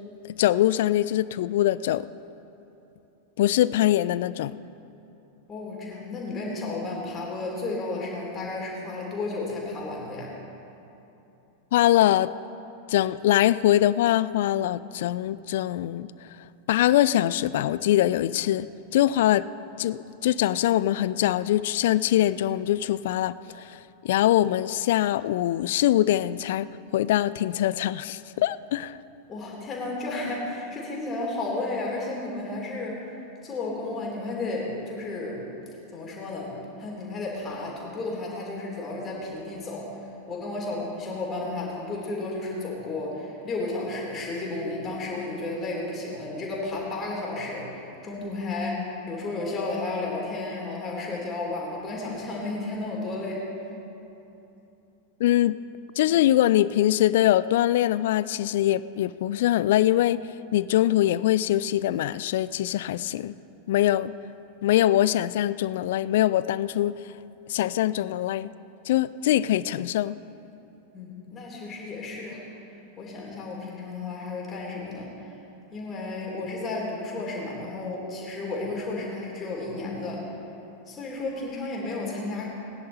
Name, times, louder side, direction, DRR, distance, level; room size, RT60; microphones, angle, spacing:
voice 1, 0.4-2.0 3.4-4.6 11.7-12.3 12.9-16.1 16.7-19.5 19.8-23.8 24.0-29.0 55.2-55.6 56.0-60.2 60.5-63.3 63.7-64.1 64.6-67.0 67.5-68.5 68.9-70.2, left 13 dB, 55° left, 17 dB, 0.3 m, -23 dB
voice 2, 5.5-10.3 29.3-33.0 33.4-35.4 35.9-39.9 40.3-53.4 70.9-72.4 73.0-75.3 75.7-80.2 80.9-82.5, left 2 dB, 25° left, -3 dB, 3.5 m, -33 dB
19.5 x 10.5 x 4.2 m, 2.9 s
figure-of-eight pair, 90°, 0 cm